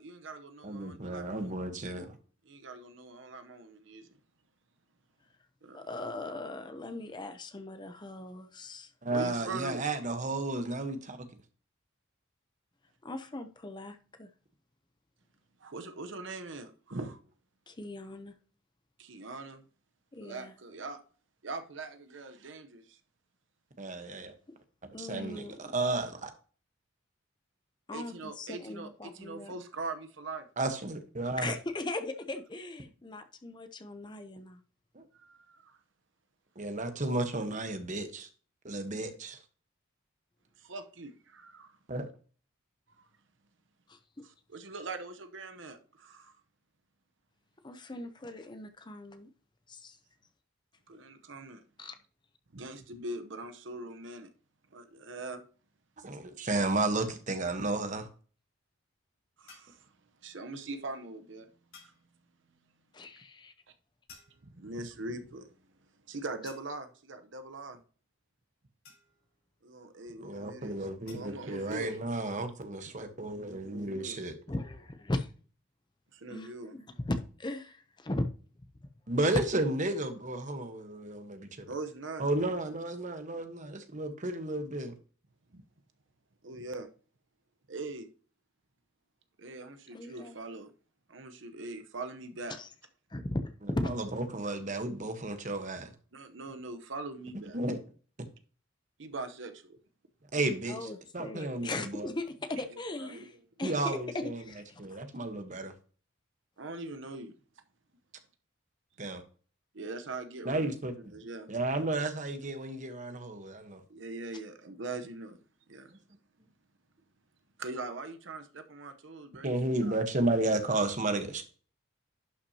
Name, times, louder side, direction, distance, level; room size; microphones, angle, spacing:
voice 1, 0.0-1.5 1.9-2.0 2.5-4.1 5.6-5.8 9.1-9.8 15.6-17.2 19.0-19.6 20.2-21.0 21.4-23.0 27.9-30.5 35.1-35.8 40.6-41.8 43.0-43.1 44.2-46.4 50.9-51.6 52.5-54.3 54.7-55.4 59.4-59.9 60.2-61.5 61.8-61.9 64.4-65.6 66.1-67.8 69.6-70.8 71.1-72.0 73.6-74.2 76.1-76.8 81.7-82.2 85.5-85.6 86.4-86.9 87.7-88.1 89.4-90.7 91.1-92.6 96.1-97.6 99.0-99.8 102.7-103.4 106.6-107.3 109.7-111.5 113.9-115.4 115.7-115.9 117.6-120.0, right 3 dB, 65° right, 0.9 m, -42 dB
voice 2, 0.6-2.2 9.0-11.2 23.8-24.3 25.0-26.3 30.6-31.5 34.9-35.0 36.6-38.3 38.6-39.4 41.9-42.1 56.0-58.1 70.2-74.3 79.1-81.7 82.2-84.9 93.9-95.9 97.5-97.8 100.3-100.9 101.1-102.1 103.6-104.4 104.8-105.7 109.0-109.2 110.4-111.2 111.5-113.8 119.4-121.4, right 2 dB, 40° right, 1.1 m, -33 dB
voice 3, 5.7-8.9 13.0-14.3 17.7-18.3 20.1-20.5 24.5-24.6 24.9-25.7 27.9-29.6 31.4-34.6 43.9-44.3 47.6-49.3 49.7-50.0 51.8-51.9 62.9-63.5 74.5-75.3 76.3-78.3 89.9-90.3 92.5-92.7 93.1-93.9 100.7-105.0, left 2 dB, 20° left, 0.6 m, -38 dB
sound 1, 59.5-59.9 61.7-62.1 64.1-64.7 66.4-67.0 68.8-69.4 71.1-71.4, left 5 dB, 90° left, 3.8 m, -56 dB
11.5 x 5.8 x 2.8 m
head